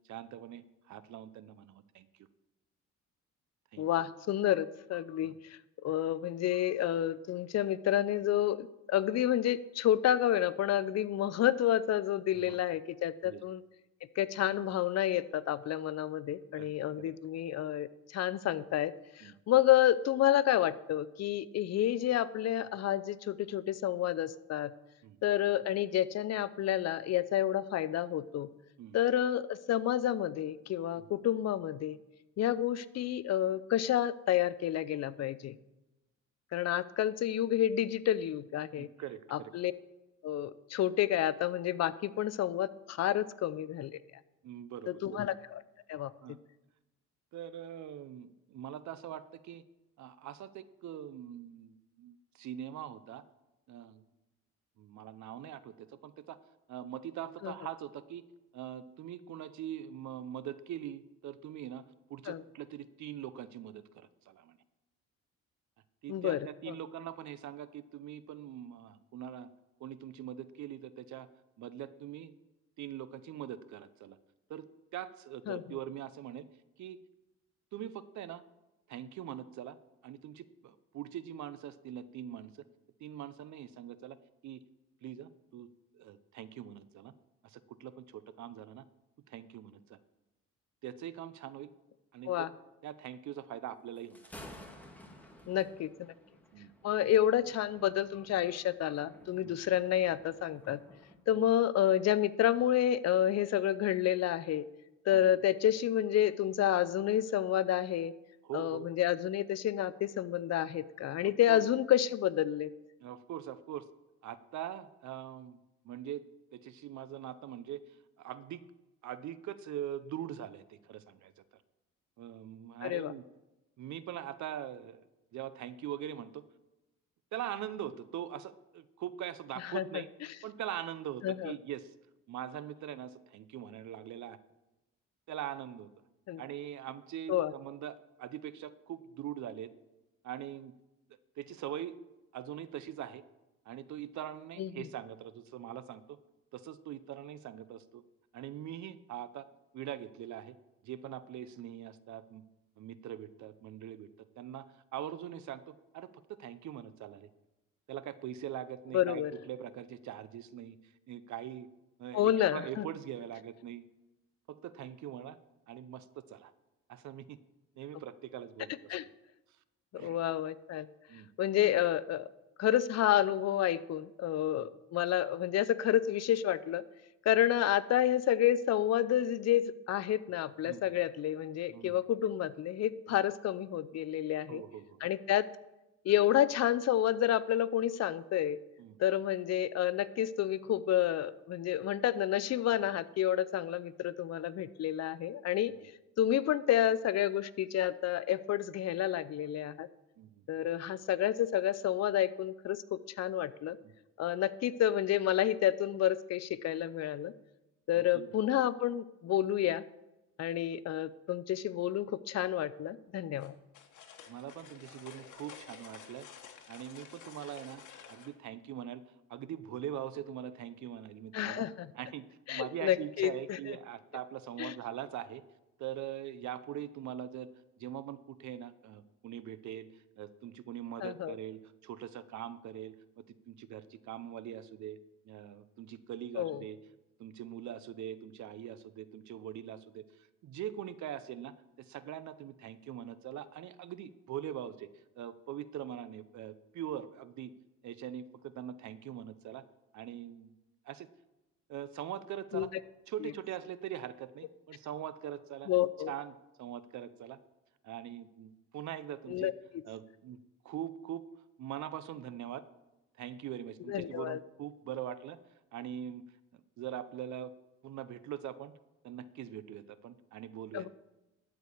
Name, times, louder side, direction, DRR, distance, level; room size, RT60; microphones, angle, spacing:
voice 1, 0.1-2.1 3.7-3.9 5.2-5.3 12.5-12.6 13.2-13.4 16.6-17.1 19.2-19.3 25.0-25.2 28.8-29.0 31.0-31.1 38.8-39.5 44.4-45.3 46.2-46.4 47.3-49.6 50.0-53.2 53.7-54.0 54.8-56.4 56.7-58.2 58.5-64.6 66.0-69.5 69.8-71.3 71.6-72.3 72.8-74.2 74.5-74.7 74.9-76.5 76.8-77.0 77.7-78.4 78.9-79.8 80.0-82.5 83.0-84.2 84.4-84.6 85.0-85.7 85.9-87.1 87.4-88.8 89.3-90.0 90.8-91.7 92.1-92.5 92.8-94.3 96.5-96.7 99.4-99.5 101.3-101.5 105.1-105.2 108.4-108.9 111.2-111.6 113.0-113.9 114.2-115.6 115.8-116.2 116.5-117.8 118.2-118.7 119.0-121.3 122.2-123.2 123.8-125.1 125.3-126.4 127.3-130.1 130.4-131.9 132.3-134.4 135.3-135.9 136.4-139.7 140.2-140.7 141.4-141.9 142.3-143.2 143.7-146.0 146.5-148.0 148.3-149.5 149.7-150.6 150.8-152.4 152.8-154.1 154.4-156.1 156.4-157.3 157.9-160.8 161.1-161.7 162.0-163.8 164.5-165.4 165.7-166.5 166.9-167.4 167.8-169.0 170.0-170.2 171.1-171.3 180.6-180.9 181.7-182.0 184.5-185.0 188.8-189.0 200.2-200.3 203.8-203.9 207.9-208.3 214.3-216.3 216.7-219.0 219.3-221.7 221.9-225.4 225.8-227.5 227.8-235.0 235.3-236.8 237.2-240.0 240.4-244.9 245.2-247.5 247.8-249.6 249.9-250.5 250.9-251.1 251.7-252.7 253.1-255.7 256.1-256.3 256.6-257.4 257.8-259.5 259.8-260.4 260.6-261.3 261.6-262.6 263.2-265.4 265.7-266.2 266.5-267.5 267.8-268.7 269.0-270.9, right 11 dB, 70° right, 15 dB, 0.7 m, -42 dB
voice 2, 3.8-13.6 14.2-24.7 25.2-28.5 28.9-32.0 32.4-35.6 36.5-38.9 39.3-39.7 40.2-44.0 44.9-45.6 45.9-46.1 57.4-57.5 62.3-62.4 66.1-66.7 75.5-75.6 92.3-92.5 95.5-96.1 96.8-100.8 101.3-104.6 105.1-108.1 108.5-112.7 122.8-123.1 129.6-130.0 131.2-131.5 136.3-136.4 137.3-137.5 144.6-144.9 158.9-159.3 162.1-162.9 168.9-169.0 169.9-170.9 171.4-172.3 172.6-176.8 177.3-184.6 185.0-185.5 186.0-188.6 189.0-195.7 196.2-199.9 200.5-203.8 204.2-207.3 207.9-209.8 210.4-213.5 221.3-221.9 222.5-223.6 224.6-224.7 231.0-231.3 236.4-236.6 252.5-252.7 253.2-253.3 255.7-256.1 259.3-259.5 263.9-264.4 270.7-270.9, left 12 dB, 60° left, 18 dB, 0.6 m, -29 dB
Thunder, 94.0-101.2, left 1 dB, 5° left, 1.8 m, -55 dB
sound 1, 213.4-218.3, left 8 dB, 75° left, 1.4 m, -52 dB
12.5 x 4.6 x 8.4 m, 0.99 s
cardioid pair, 90°, 30 cm